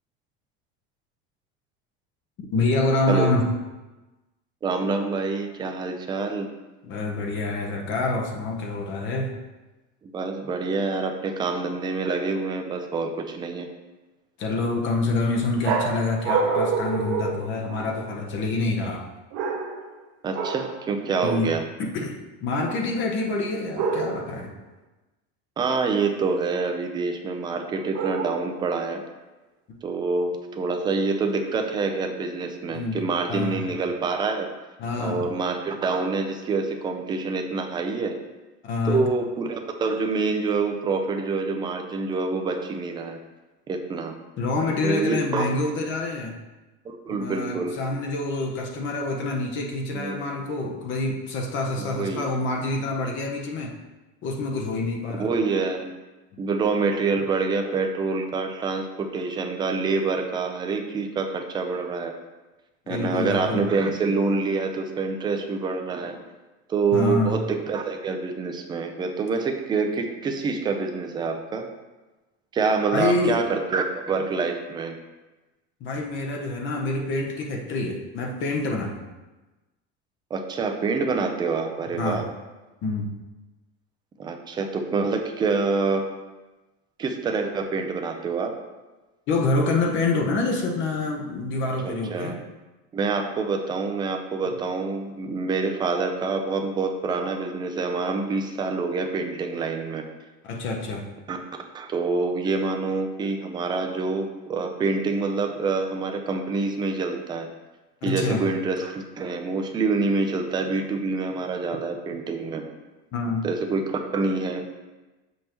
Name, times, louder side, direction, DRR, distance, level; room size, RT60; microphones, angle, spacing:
voice 1, 2.5-3.5 6.8-9.3 14.4-19.1 21.2-21.5 21.9-24.5 32.7-33.0 33.3-33.6 34.8-35.3 38.6-39.1 44.4-46.4 47.1-53.8 54.2-55.3 56.3-56.4 62.9-63.6 66.9-67.4 72.9-73.4 75.8-79.1 82.0-82.2 82.8-83.2 89.3-92.4 100.4-101.1 108.0-108.4 113.1-113.4, left 3 dB, 35° left, 1 dB, 0.8 m, -26 dB
voice 2, 4.6-6.5 10.0-13.7 20.2-21.6 25.6-29.0 29.8-34.5 35.0-38.2 38.8-43.2 43.7-44.1 44.8-45.4 46.8-47.7 49.9-50.2 51.8-52.2 55.1-55.9 56.4-62.1 62.9-66.2 66.7-71.7 72.5-75.0 80.3-82.3 84.2-86.1 87.0-88.5 91.8-92.3 92.9-100.0 101.3-101.4 101.7-107.5 108.0-112.7 113.4-114.6, right 4 dB, 15° right, 5 dB, 0.4 m, -26 dB
sound 1, 15.6-18.1 19.3-20.0 20.3-20.8 23.7-24.4 27.9-28.7, right 5 dB, 50° right, 0.9 m, -27 dB
7.5 x 5.4 x 2.9 m, 1.1 s
cardioid pair, 165°, 33 cm